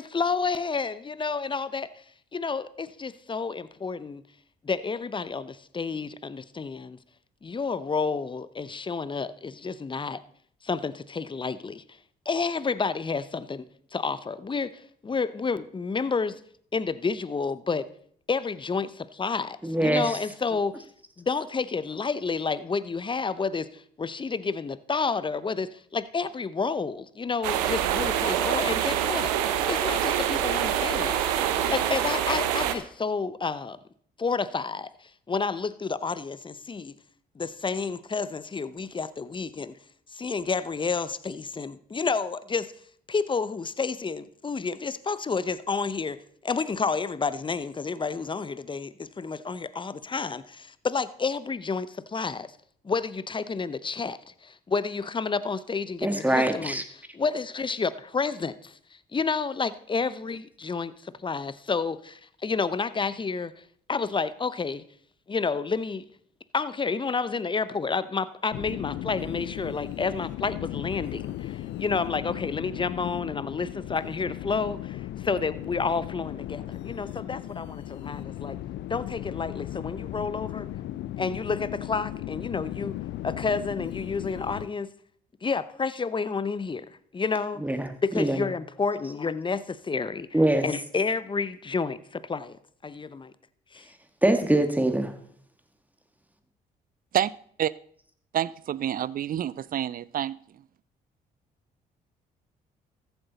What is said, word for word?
flowing, you know, and all that. You know, it's just so important that everybody on the stage understands your role in showing up is just not something to take lightly. Everybody has something to offer. We're we're we're members individual, but every joint supplies, you know, and Yes. so don't take it lightly, like what you have, whether it's Rashida giving the thought or whether it's like every role, you know, just really play a role. And guess what? It's not just the people on the stage. Like, and I, I, I get so um, fortified when I look through the audience and see the same cousins here week after week and seeing Gabrielle's face and, you know, just people who Stacy and Fuji and just folks who are just on here. And we can call everybody's name because everybody who's on here today is pretty much on here all the time. But like every joint supplies, whether you're typing in the chat, whether you're coming up on stage and giving That's right. testimony, whether it's just your presence, you know, like every joint supplies. So, you know, when I got here, I was like, okay, you know, let me, I don't care. Even when I was in the airport, I, my, I made my flight and made sure, like, as my flight was landing, you know, I'm like, okay, let me jump on and I'm going to listen so I can hear the flow so that we're all flowing together. You know, so that's what I wanted to remind us. Like, don't take it lightly. So when you roll over and you look at the clock and, you know, you a cousin and you usually in the audience, yeah, press your way on in here, you know, Yeah. because Yeah. you're important, you're necessary, and Yes. every joint supplies. I yield the mic. That's good, Tina. Thank you. Thank you for being obedient for saying it. Thank you.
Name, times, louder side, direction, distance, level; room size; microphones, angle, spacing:
voice 1, 0.0-2.0 2.3-4.2 4.6-7.0 7.4-10.2 10.6-11.8 12.3-13.6 13.9-16.4 16.7-17.9 18.3-20.8 21.2-33.8 34.2-36.9 37.4-39.8 40.1-42.7 43.1-52.5 52.8-56.8 57.1-63.5 63.9-64.8 65.3-66.1 66.5-78.6 78.9-80.7 81.2-84.9 85.4-87.6 88.0-93.3 93.7-93.9, left 4 dB, 25° left, 0.7 m, -30 dB
voice 2, 19.6-20.2 56.0-56.8 87.6-88.4 90.3-90.7 94.2-95.1, right 1 dB, 10° right, 1.7 m, -23 dB
sound 1, 27.4-32.8, right 9 dB, 85° right, 0.8 m, -26 dB
sound 2, 68.5-84.7, left 13 dB, 65° left, 0.4 m, -36 dB
voice 3, 98.3-100.4, right 10 dB, 45° right, 0.4 m, -27 dB
14.0 x 8.0 x 4.0 m
hypercardioid pair, 50°, 20 cm